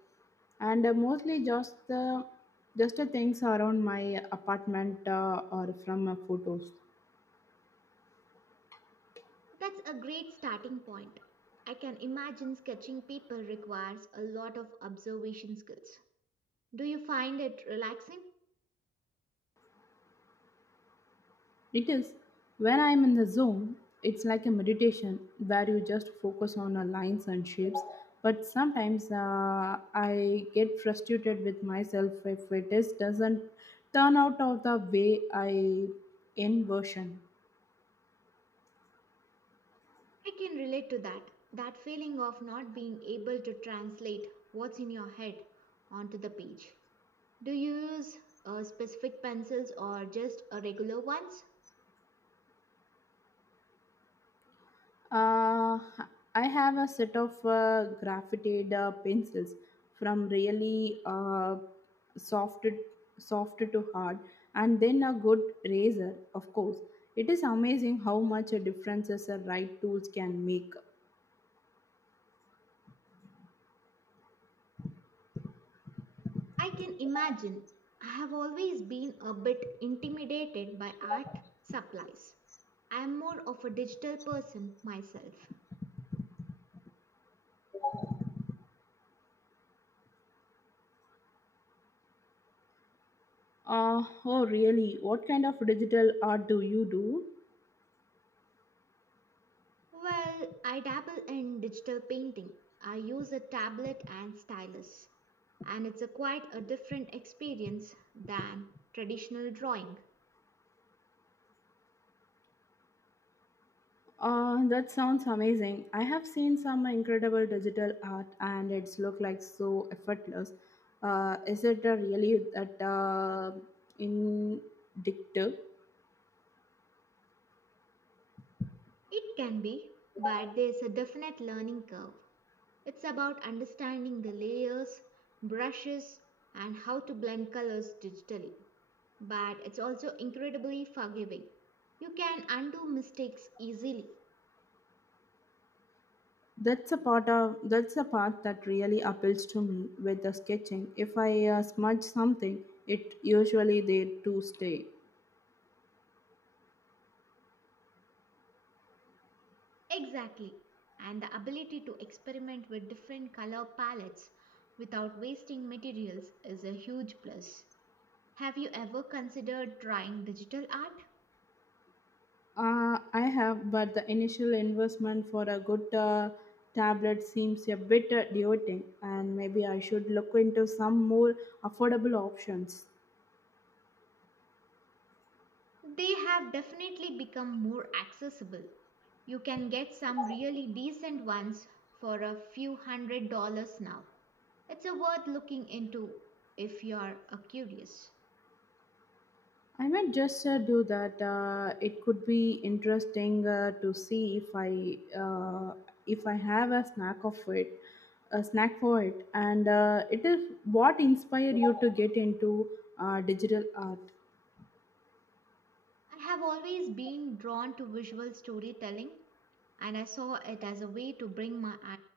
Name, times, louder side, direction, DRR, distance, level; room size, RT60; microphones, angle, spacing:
voice 1, 0.6-2.3 2.7-6.7 21.7-22.1 22.6-23.7 24.0-35.9 36.4-37.2 55.1-56.1 56.3-59.5 60.0-61.6 62.2-62.8 63.2-64.2 64.5-66.7 67.2-70.8 77.1-77.2 81.0-81.2 87.7-88.4 93.7-97.2 114.2-120.5 121.0-123.6 124.0-124.6 125.0-125.5 130.2-130.5 146.6-152.6 152.9-154.8 172.6-176.3 176.7-182.8 190.2-190.4 199.8-205.7 206.1-212.7 213.0-214.0, left 2 dB, 15° left, 10 dB, 1.2 m, -30 dB
voice 2, 9.6-11.1 11.7-16.0 16.7-18.2 40.2-41.2 41.5-45.4 45.9-46.7 47.4-51.4 76.6-77.6 78.0-81.2 81.7-82.3 82.9-85.5 99.9-102.5 102.8-105.1 105.7-108.7 108.9-110.0 129.1-129.8 130.2-132.1 133.0-135.0 135.4-136.2 136.5-138.5 139.2-141.4 142.0-144.1 159.9-160.5 161.0-167.6 168.4-170.9 185.8-188.7 189.3-194.0 194.8-196.1 196.6-198.1 216.1-219.1 219.8-222.0, right 5 dB, 45° right, 6 dB, 2.0 m, -38 dB
21.0 x 8.0 x 7.1 m, 0.72 s
cardioid pair, 90°, 20 cm